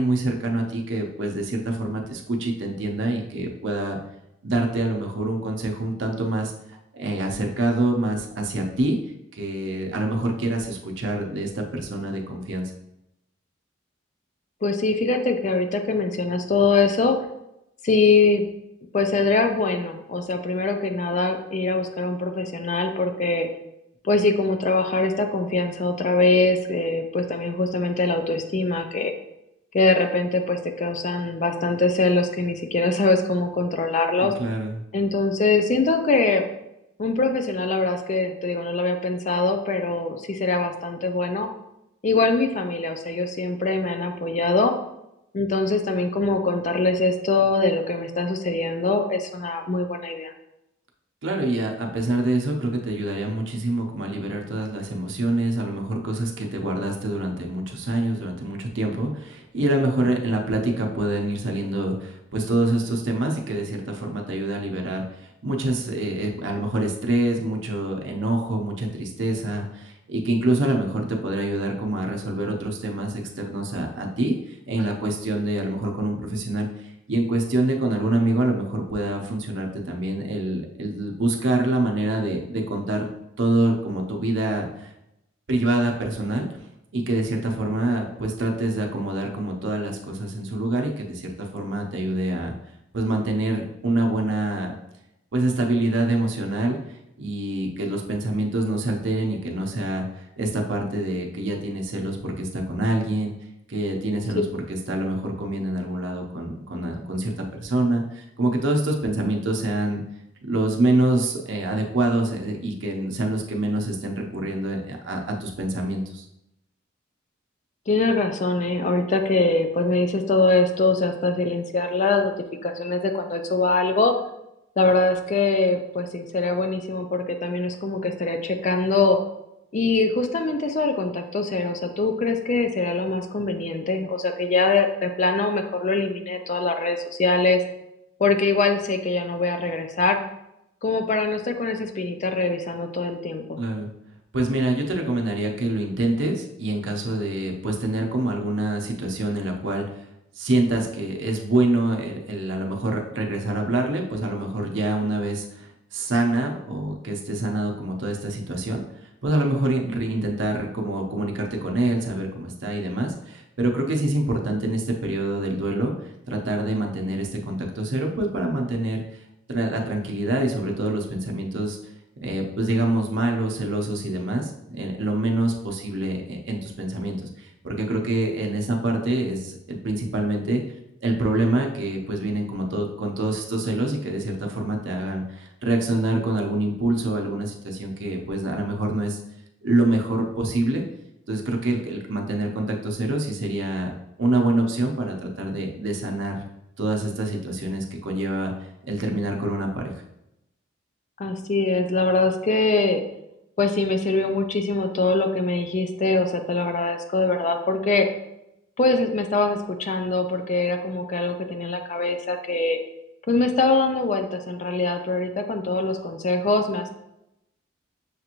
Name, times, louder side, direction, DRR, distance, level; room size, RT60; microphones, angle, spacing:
voice 1, 0.0-4.0 4.4-6.5 6.9-9.0 9.3-12.7 34.2-34.8 51.2-83.1 83.4-84.9 85.5-86.5 86.9-92.5 92.9-94.7 95.3-96.8 97.2-103.3 103.7-104.4 104.9-107.3 107.6-110.0 110.4-116.2 143.6-143.9 144.3-149.8 150.4-158.8 159.2-165.9 166.3-169.0 169.5-171.8 172.2-180.6 181.0-189.2 189.6-190.8 191.3-193.9 194.2-196.4 196.8-198.5 198.9-199.8, right 1 dB, 75° right, 2 dB, 0.7 m, -26 dB
voice 2, 14.6-17.2 17.8-18.5 18.9-23.5 24.0-29.1 29.7-34.3 34.9-36.5 37.0-41.5 42.0-44.7 45.3-50.3 117.9-122.3 122.6-124.1 124.8-129.2 129.7-137.6 138.2-140.2 140.8-143.6 201.2-203.0 203.6-208.1 208.8-212.8 213.3-216.9, left 3 dB, 40° left, 7 dB, 0.4 m, -23 dB
6.5 x 2.5 x 2.9 m, 0.84 s
head